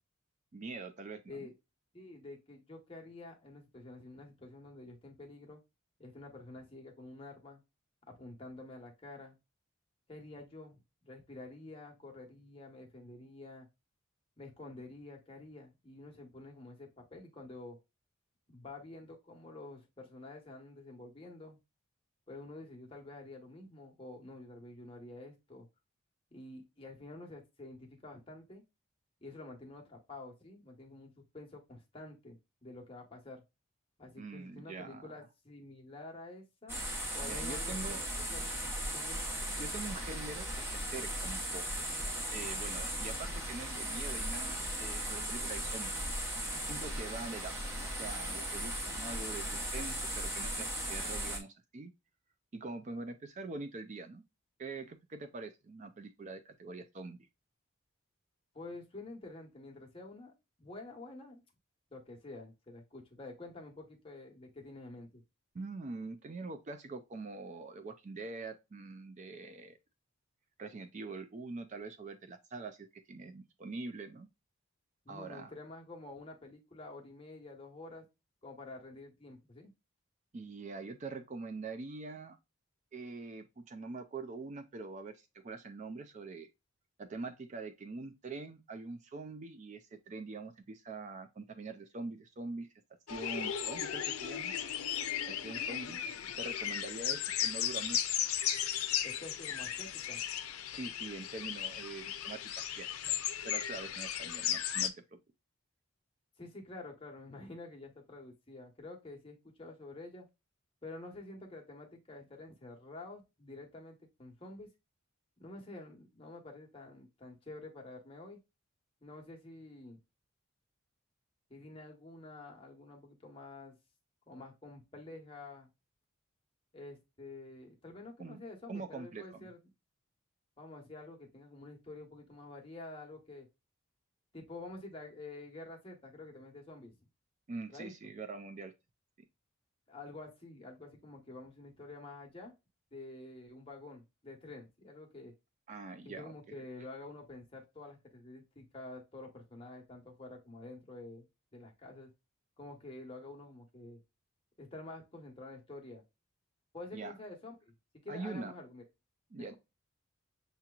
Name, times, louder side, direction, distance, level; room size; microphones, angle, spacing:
voice 1, 0.5-1.5 34.2-35.1 37.2-38.0 39.6-41.9 42.3-46.0 46.7-51.9 52.5-54.2 54.6-57.3 65.5-69.8 70.6-74.3 75.1-75.5 80.3-82.4 82.9-86.5 87.0-92.7 93.1-94.5 95.3-96.0 96.4-98.0 100.8-103.2 103.4-105.2 128.2-128.4 128.7-129.5 137.5-138.7 145.7-146.3 156.9-157.1 158.1-158.5 159.3-159.5, right 3 dB, 35° right, 0.4 m, -44 dB
voice 2, 1.9-5.6 6.0-7.6 8.0-9.4 10.1-13.7 14.4-17.8 18.5-21.6 22.3-25.7 26.3-28.6 29.2-33.4 34.0-36.8 37.1-38.4 38.9-39.3 58.5-60.3 60.6-61.4 61.9-65.2 75.0-78.0 78.4-79.7 97.1-97.2 99.0-100.2 106.4-110.3 110.8-114.7 115.4-118.4 119.0-120.0 121.5-123.8 124.3-125.7 126.7-129.6 130.6-133.5 134.3-136.9 137.7-137.9 139.9-142.5 142.9-145.3 146.0-152.1 152.6-154.0 154.6-156.0 156.7-157.5 158.0-158.8, left 2 dB, 25° left, 1.1 m, -49 dB
sound 1, 36.7-51.4, right 1 dB, 10° right, 1.0 m, -37 dB
sound 2, 93.1-104.9, left 10 dB, 85° left, 0.5 m, -36 dB
6.7 x 2.9 x 2.3 m
head